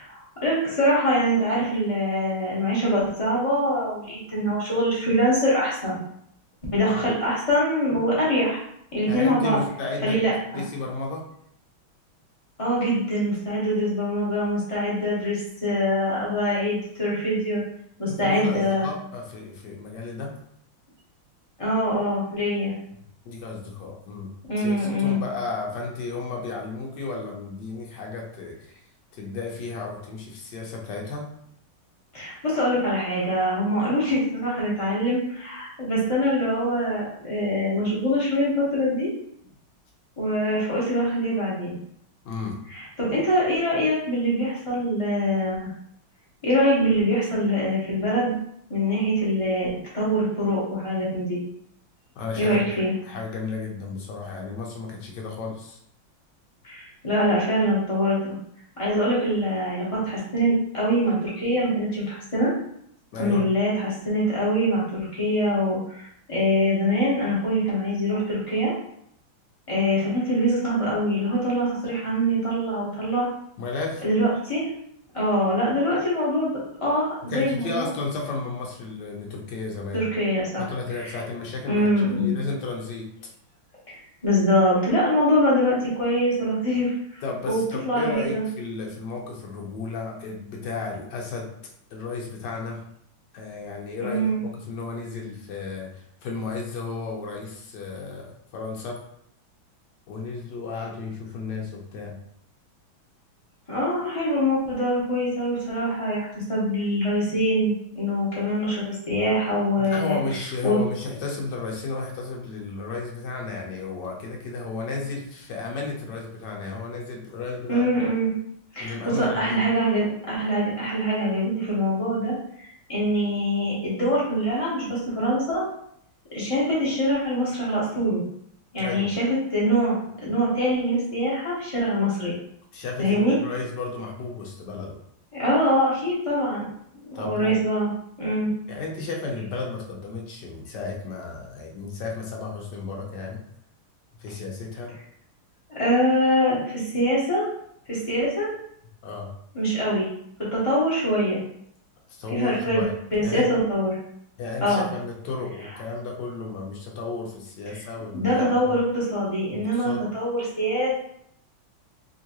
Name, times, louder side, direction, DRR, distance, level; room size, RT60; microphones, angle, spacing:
voice 1, 0.0-6.0 6.7-8.6 8.9-9.6 10.0-10.6 12.6-17.6 18.0-18.9 21.6-22.7 24.5-25.2 32.1-39.1 40.2-41.8 42.7-45.6 46.4-48.3 48.7-51.4 52.4-52.9 56.6-58.3 58.8-62.5 63.2-68.7 69.7-73.3 74.0-74.7 75.1-77.9 79.9-80.7 81.0-81.2 81.6-82.3 83.9-84.0 84.2-88.4 94.0-94.4 103.7-110.2 110.6-110.8 117.7-118.3 118.7-122.3 122.9-125.6 126.3-128.2 128.7-132.3 133.0-133.4 135.3-136.7 137.0-137.9 138.2-138.5 145.7-147.5 147.9-148.5 149.5-150.1 150.5-151.4 152.3-152.8 153.1-154.0 154.6-154.8 158.1-160.9, equal, 20° left, -8 dB, 1.0 m, -24 dB
voice 2, 9.1-10.2 10.5-11.3 18.1-20.3 23.2-28.6 29.1-31.3 42.2-42.6 52.1-52.6 53.0-55.8 61.0-61.2 63.1-63.4 73.6-74.0 77.2-80.0 80.6-83.1 87.2-91.5 91.9-92.8 93.3-99.0 100.1-102.2 109.8-117.9 118.8-119.6 128.8-129.1 132.7-135.0 137.1-137.6 138.7-143.5 144.2-144.9 149.0-149.3 152.1-152.9 153.2-153.5 154.4-158.8 159.5-160.0, left 4 dB, 65° left, 0 dB, 1.2 m, -33 dB
3.7 x 2.9 x 2.9 m, 0.71 s
omnidirectional pair, 2.3 m